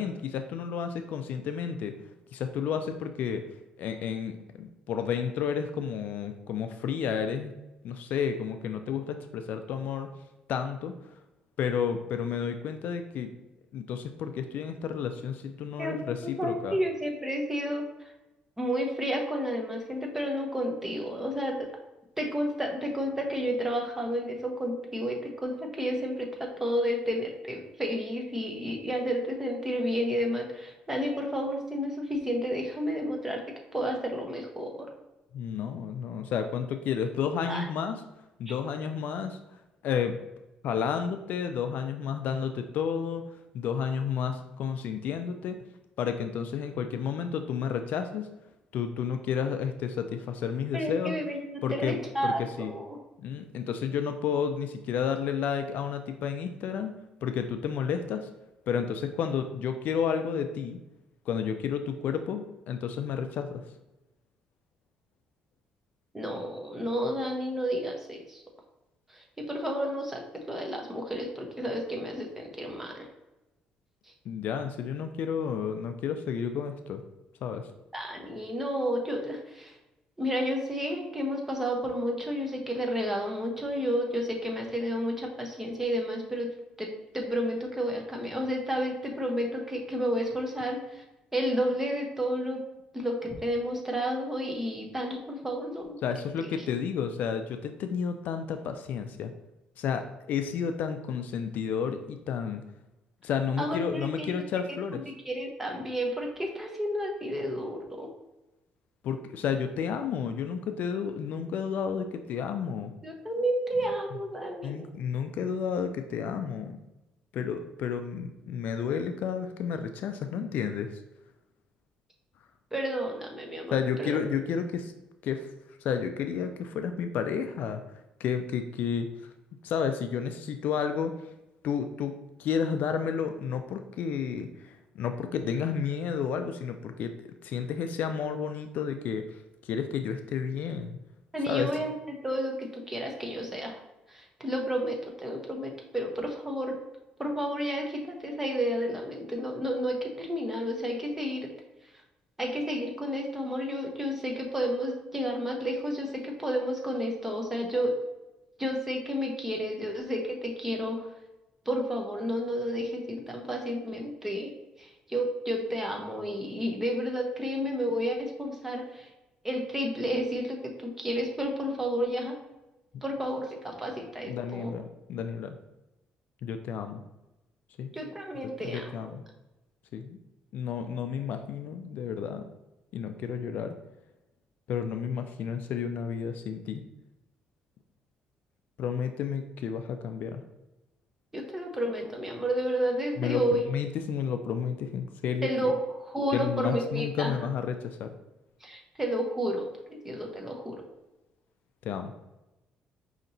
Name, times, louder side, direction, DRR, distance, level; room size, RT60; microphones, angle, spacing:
voice 1, 0.0-2.0 2.3-7.6 7.8-10.1 10.5-11.0 11.6-13.3 13.7-16.8 35.3-38.0 38.4-39.4 39.8-40.2 40.6-43.2 43.5-45.6 46.0-48.3 48.7-51.2 51.6-52.7 53.2-58.3 58.7-60.8 61.3-63.6 74.3-77.0 77.4-77.7 96.0-99.3 99.8-102.6 103.2-105.0 109.0-112.9 114.6-116.8 117.3-121.0 123.7-124.9 125.2-125.5 125.8-127.8 128.2-129.1 129.6-131.1 131.6-132.1 132.4-141.0 141.5-141.8 174.3-175.6 176.4-177.0 177.8-177.9 178.4-179.2 179.9-180.2 180.5-182.4 182.9-183.7 184.7-186.9 188.8-190.4 193.2-195.7 196.3-198.1 201.8-202.1, left 7 dB, 65° left, 7 dB, 0.3 m, -31 dB
voice 2, 15.8-17.8 18.6-21.7 22.2-33.4 33.7-34.9 37.5-37.7 38.5-38.6 50.7-53.0 66.1-68.4 69.1-72.9 77.9-79.7 80.2-86.5 86.8-86.9 87.1-91.0 91.3-92.6 92.9-96.0 103.6-104.4 104.9-108.1 113.0-114.9 122.7-124.2 141.3-143.8 144.1-146.8 147.2-151.5 152.4-157.9 158.6-161.0 161.7-164.5 164.8-169.1 169.4-172.3 173.0-174.7 177.9-179.1 191.3-193.7 195.4-197.3 198.6-200.8, equal, 10° right, 1 dB, 0.7 m, -31 dB
5.3 x 2.8 x 2.6 m, 0.99 s
cardioid pair, 125°, 3 cm